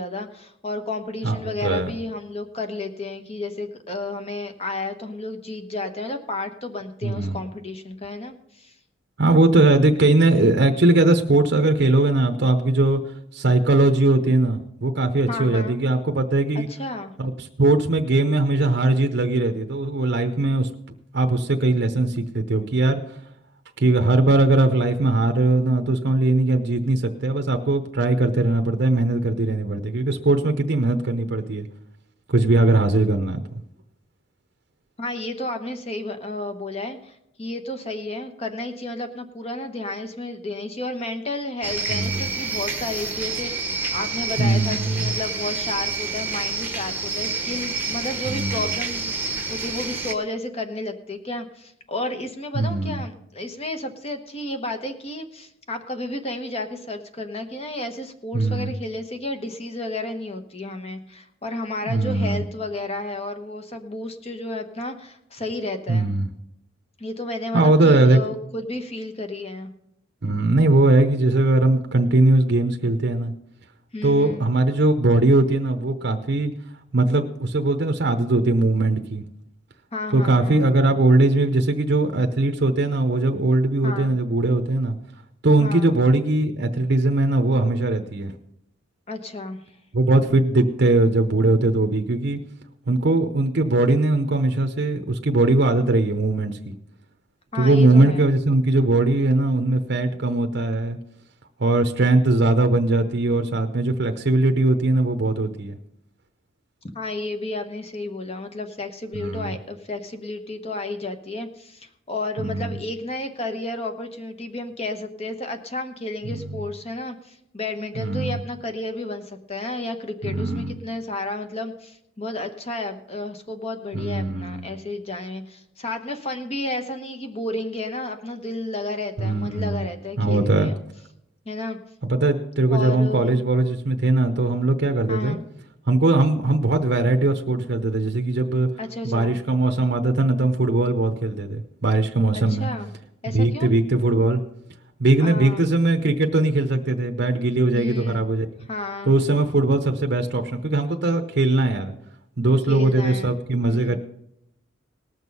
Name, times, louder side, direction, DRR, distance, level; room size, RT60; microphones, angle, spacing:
voice 1, 0.0-8.7 15.3-15.8 16.5-17.1 35.0-66.1 67.0-69.7 73.9-74.5 79.9-80.7 83.8-84.2 85.6-86.0 89.1-89.6 97.5-98.2 106.9-130.8 131.4-131.8 132.7-133.4 135.1-135.4 138.8-139.3 142.3-142.9 143.2-143.7 145.2-145.6 147.7-148.2 148.7-149.2 152.7-153.3 153.7-154.0, left 2 dB, 30° left, 7 dB, 1.1 m, -32 dB
voice 2, 7.0-7.4 9.2-13.0 13.3-16.7 17.2-17.3 17.6-20.7 21.1-23.0 23.8-31.7 32.3-33.6 41.9-42.3 44.4-45.1 48.3-48.7 52.6-53.0 58.3-58.7 61.8-62.4 65.9-66.2 67.5-68.2 70.2-73.3 74.0-76.5 76.9-79.2 80.1-85.0 85.4-88.3 89.9-92.4 92.9-96.6 97.6-101.0 101.6-105.8 109.1-109.5 112.4-112.7 116.3-116.4 118.0-118.4 120.2-120.7 123.9-124.6 129.2-129.8 130.2-130.7 132.1-135.4 135.9-138.7 139.0-142.7 143.3-144.4 145.0-148.5 149.1-151.9 152.4-154.0, right 2 dB, 55° right, 5 dB, 0.8 m, -20 dB
sound 1, 41.6-50.1, right 4 dB, 10° right, 1.0 m, -28 dB
19.0 x 6.4 x 5.4 m, 0.77 s
head